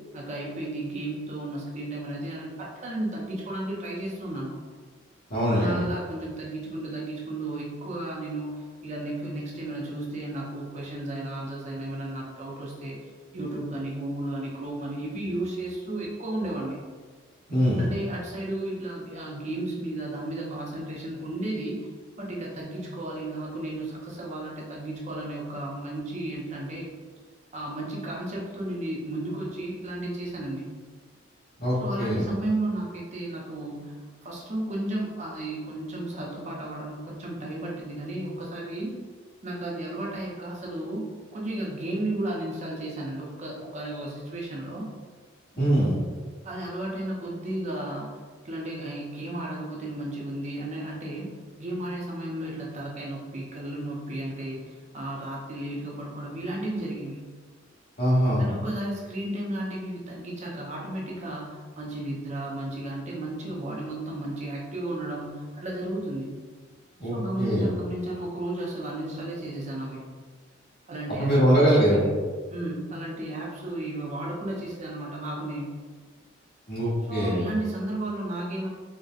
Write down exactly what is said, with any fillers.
నాకు అయిపోయింది. ఈ గేమ్స్‌తో ఉన్న స్క్రీన్ టైమ్ అనేది అట్లా నేను తగ్గించుకోవడానికి ట్రై చేస్తున్నాను. అలా అవునండి. అలా కొంచెం తగ్గించుకుంటూ, తగ్గించుకుంటూ ఎక్కువ నేను ఇక నెక్ నెక్స్ట్ ఏమైనా చూస్తే నాకు క్వెషన్స్ అయినా, ఆన్సర్స్ అయినా ఏమైనా నాకు డౌటొస్తే యూట్యూబ్ గాని, గూగుల్ గాని, క్రోమ్ అని ఇవి యూజ్ చేస్తూ ఎక్కువ ఉండేవాడిని. హ్మ్. అంటే అటు సైడు ఇట్లా ఆహ్, గేమ్స్ మీద దాని మీద కాన్సంట్రేషన్ ఉండేది. బట్ ఇక తగ్గించుకోవాలి. నాకు నేను సక్సెస్ అవ్వాలంటే తగ్గించుకోవాలనే ఒక మంచి ఎట్లంటే ఆహ్, మంచి కాన్సెప్ట్‌తో నేను ఈ ముందుకొచ్చి ఇట్లాంటివి చేశానండి. So, okay. అలాంటి సమయంలో నాకైతే నాకు ఫస్టు కొంచెం అది కొంచెం సర్దుపాటవ్వడం కొంచెం టైం పట్టింది గానీ, ఒక్కసారి నాకది అలవాటయ్యాక అసలు కొంచెం ఇక గేమ్‌ని గూడా అన్‌ఇన్‌స్టాల్ చేశానండి. ఒక ఒక ఒక సిట్యుయేషన్‌లో. హ్మ్. అది అలవాటైన కొద్దిగా ఎట్లంటే ఆహ్, గేమ్ ఆడకపోతే మంచిగుంది అని అంటే గేమ్ ఆడే సమయంలో ఇట్లా తలకాయ నొప్పి, కళ్ళు నొప్పి అంటే ఆహ్, రాత్రి లేట్‌గా పడుకోవడం ఇలాంటివి జరిగేవి. ఆహా! కానీ ఒక్కసారి స్క్రీన్ టైమ్ లాంటివి ఇవి తగ్గించాక ఆటోమేటిక్‌గా మంచి నిద్ర, మంచిగా అంటే మంచిగా బాడీ మొత్తం మంచిగా యాక్టివ్‌గా ఉండడం అట్లా జరుగుతుంది. So, okay. గమనించాను, గమనించాను. ఒకరోజు అసలు అన్‌ఇన్‌స్టాలే చేసేసానవి. అలాంటి అప్పుడు మీరు యాప్స్ ఉండగలిగారు. హ్మ్. అలాంటి యాప్స్ ఇవి వాడకుండా చేసేసానన్నమాట నాకు నేను. So, okay. ఇలాంటి సందర్భాల్లో నాకేమ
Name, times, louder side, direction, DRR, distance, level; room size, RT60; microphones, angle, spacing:
voice 1, 0.1-4.6 5.5-16.8 17.8-21.9 22.2-26.9 27.5-30.8 31.8-39.0 39.4-41.0 41.3-44.9 46.4-48.2 48.4-57.3 58.4-66.3 67.0-70.1 70.9-72.1 72.5-75.7 77.1-78.7, right 1 dB, 40° right, -3 dB, 0.5 m, -33 dB
voice 2, 5.3-5.9 17.5-17.9 31.6-32.3 45.5-46.0 58.0-58.5 67.0-67.7 71.2-72.0 76.7-77.4, equal, 55° left, -7 dB, 1.2 m, -23 dB
4.0 x 2.0 x 2.3 m, 1.5 s
head